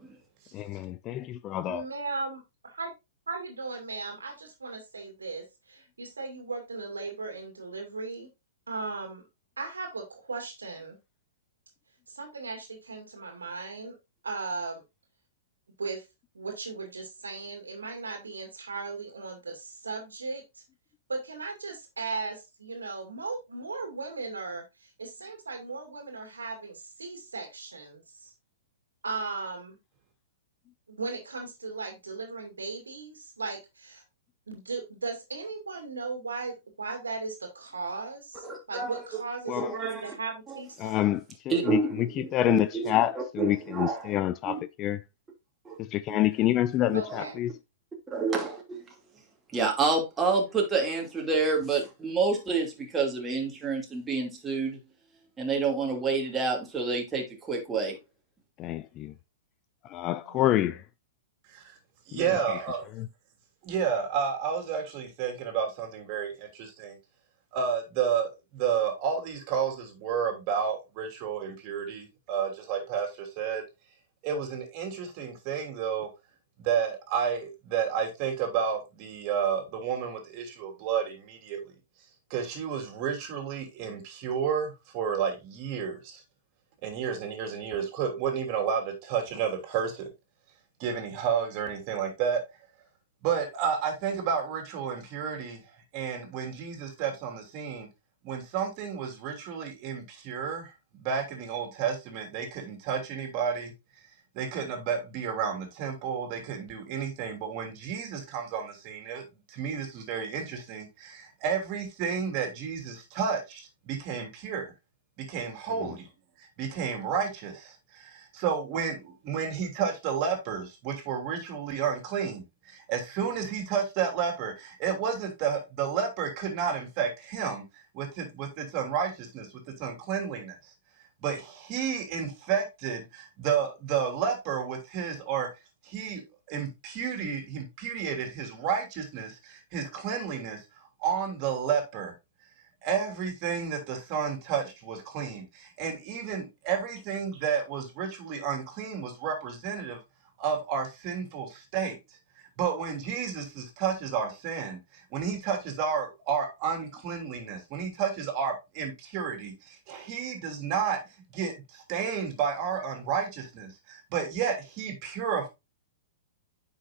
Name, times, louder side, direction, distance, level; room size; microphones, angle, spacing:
voice 1, 0.5-1.8 39.5-39.7 40.8-45.0 45.8-47.5 58.6-59.1 59.8-60.8 62.1-62.4 63.0-63.1 115.8-115.9, left 13 dB, 30° left, 0.5 m, -28 dB
voice 2, 1.6-2.9 3.3-8.3 8.7-9.2 9.6-11.0 12.1-13.9 14.2-14.8 15.8-16.0 16.3-20.6 21.1-28.3 29.0-29.8 30.9-34.0 34.5-40.9 46.9-47.4 60.3-60.4, right 4 dB, 80° right, 2.2 m, -37 dB
voice 3, 38.4-39.0 39.6-40.1 41.5-42.9 43.4-44.1 44.5-44.6 45.6-45.8 46.1-46.2 47.1-47.2 48.1-48.8 49.5-54.8 55.4-58.0, right 4 dB, 15° right, 2.5 m, -28 dB
voice 4, 62.1-62.9 63.6-67.0 67.5-73.6 74.2-76.1 76.6-81.6 82.3-86.2 86.8-90.1 90.8-92.4 93.2-95.6 95.9-97.9 98.2-103.7 104.3-114.7 115.2-116.1 116.4-130.5 131.2-135.5 135.8-136.2 136.5-140.6 141.0-142.1 142.8-150.0 150.4-152.0 152.6-161.0 161.3-165.5, right 7 dB, 40° right, 3.0 m, -31 dB
9.3 x 5.8 x 2.6 m
figure-of-eight pair, 110°, 0 cm